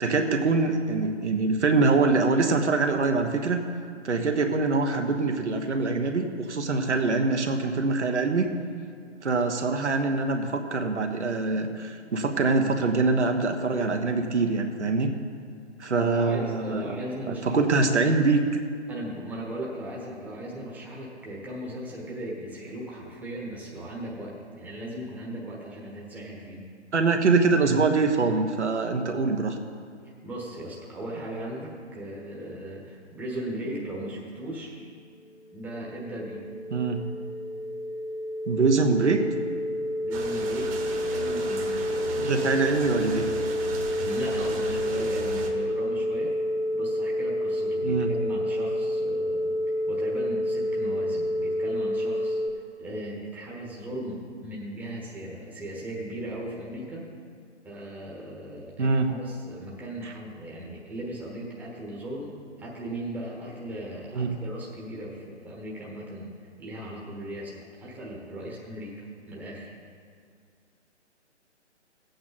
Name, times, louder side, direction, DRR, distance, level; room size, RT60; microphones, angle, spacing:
voice 1, 0.0-3.6 4.0-8.5 9.2-15.1 15.8-16.9 17.3-18.4 26.9-29.6 36.7-37.0 38.5-39.3 42.2-43.3 47.8-48.1 58.8-59.1 64.1-64.3, right 3 dB, 70° right, 4 dB, 1.3 m, -24 dB
voice 2, 15.9-17.7 18.9-26.6 30.0-34.8 35.5-36.5 40.0-42.5 44.0-46.3 46.7-52.4 52.8-57.0 57.6-62.3 62.6-66.3 66.6-69.7, right 1 dB, 5° right, -4 dB, 1.2 m, -37 dB
sound 1, 35.5-52.5, equal, 65° left, 2.0 m, -29 dB
sound 2, 40.1-45.5, right 3 dB, 30° right, 1.4 m, -37 dB
16.0 x 8.6 x 4.1 m, 2.1 s
figure-of-eight pair, 140°, 36 cm